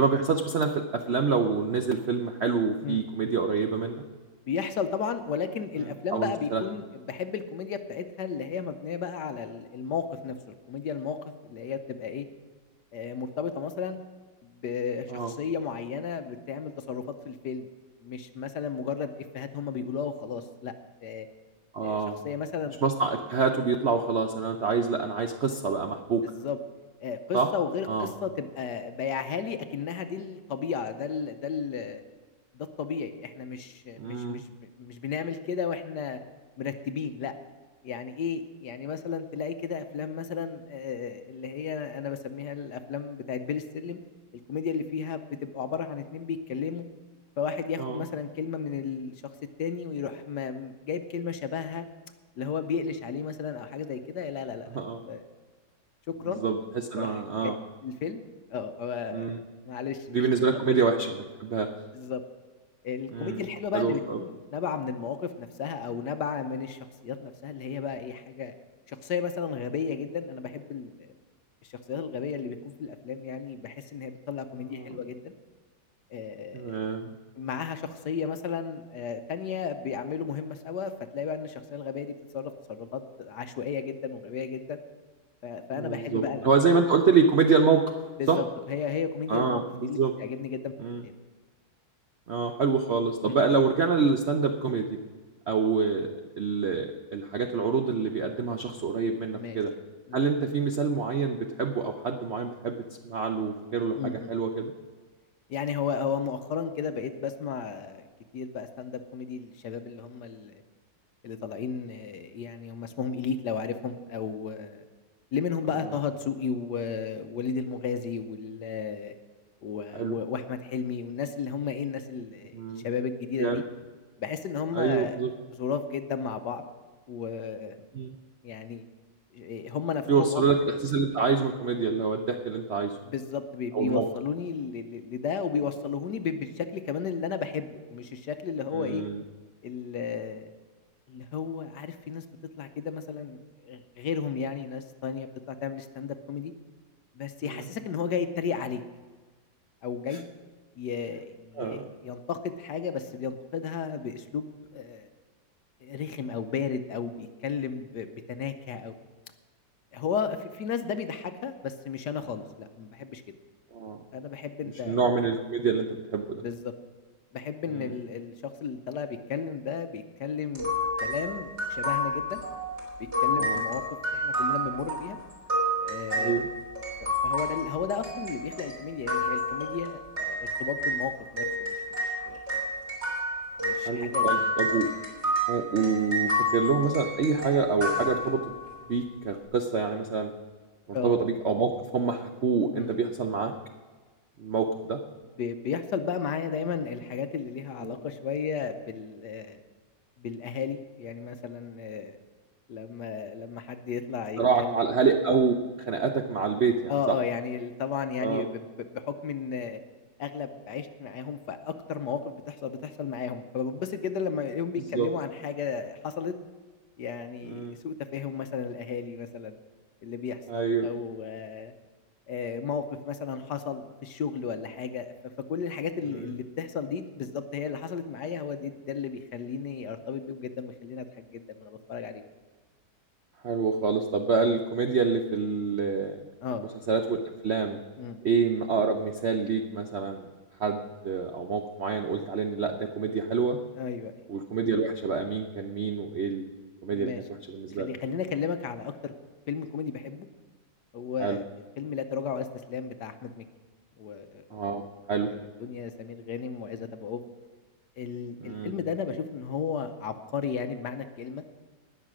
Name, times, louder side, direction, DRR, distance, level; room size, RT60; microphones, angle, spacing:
voice 1, 0.0-4.0 5.8-6.6 15.1-15.3 21.7-22.2 22.8-26.2 27.3-27.5 27.9-28.1 34.0-34.4 47.8-48.0 54.7-55.0 56.3-56.6 56.9-57.5 59.1-59.4 60.1-61.1 61.4-61.7 63.1-63.4 63.7-64.2 74.7-74.9 76.5-77.1 85.8-87.8 88.3-88.4 89.3-90.1 90.8-91.0 92.3-95.0 95.5-99.7 100.1-104.7 119.9-120.2 122.5-122.8 123.4-123.6 124.7-125.3 127.9-128.2 130.1-133.0 133.7-134.0 138.7-139.2 147.5-147.6 150.1-150.2 151.6-151.9 163.7-164.0 164.9-166.4 167.7-168.0 173.4-173.6 176.1-176.5 183.9-184.9 185.5-188.4 188.9-190.3 190.9-193.5 194.4-195.0 197.8-198.0 204.4-205.5 205.9-207.2 208.2-208.5 214.9-215.1 217.5-217.8 220.5-220.9 226.1-226.3 233.4-236.2 236.6-237.8 238.2-240.3 240.6-243.6 244.3-246.5 246.8-247.1 247.5-247.9 251.2-251.4 254.5-255.3 258.4-258.7, right 5 dB, 65° right, 5 dB, 0.6 m, -26 dB
voice 2, 4.5-12.3 12.9-14.0 14.4-17.7 18.0-20.7 21.0-21.3 21.8-22.0 22.2-22.8 26.4-26.6 27.0-32.0 32.5-36.2 36.6-37.3 37.8-44.0 44.5-46.8 47.4-49.1 49.6-51.9 52.4-55.2 56.2-56.4 57.0-57.5 57.8-58.2 58.5-59.4 59.7-60.2 61.9-62.2 62.8-68.5 68.9-71.1 71.6-75.3 76.1-76.8 77.4-84.8 85.4-86.7 88.2-90.7 91.0-91.1 93.2-93.4 99.3-99.6 100.1-100.2 103.9-104.3 105.5-108.1 108.3-110.6 111.2-114.8 115.3-119.2 119.6-123.6 124.2-125.2 125.6-126.7 127.1-127.8 128.4-128.8 129.3-130.4 133.1-139.0 139.6-140.5 141.1-142.3 142.6-146.5 147.1-148.8 149.8-150.3 150.8-155.1 155.8-158.9 159.9-163.3 164.1-165.0 166.4-166.7 167.3-168.3 168.6-172.4 173.2-173.8 174.1-175.2 175.8-176.5 177.0-182.4 183.6-184.5 187.4-187.5 190.9-191.3 192.7-193.0 195.4-199.6 200.2-202.2 202.7-204.8 206.9-209.8 210.2-216.3 217.0-219.6 220.0-221.7 222.3-225.1 225.5-232.2 236.4-236.7 238.0-238.2 243.8-244.1 246.9-247.2 247.8-249.1 249.5-250.3 250.9-251.4 251.8-253.4 254.0-254.4 255.1-257.2 258.0-261.4, left 6 dB, 70° left, 9 dB, 1.3 m, -33 dB
sound 1, 170.6-181.0 181.4-188.7, left 1 dB, 35° right, 3.7 m, -30 dB
19.5 x 6.7 x 6.2 m, 1.4 s
omnidirectional pair, 2.1 m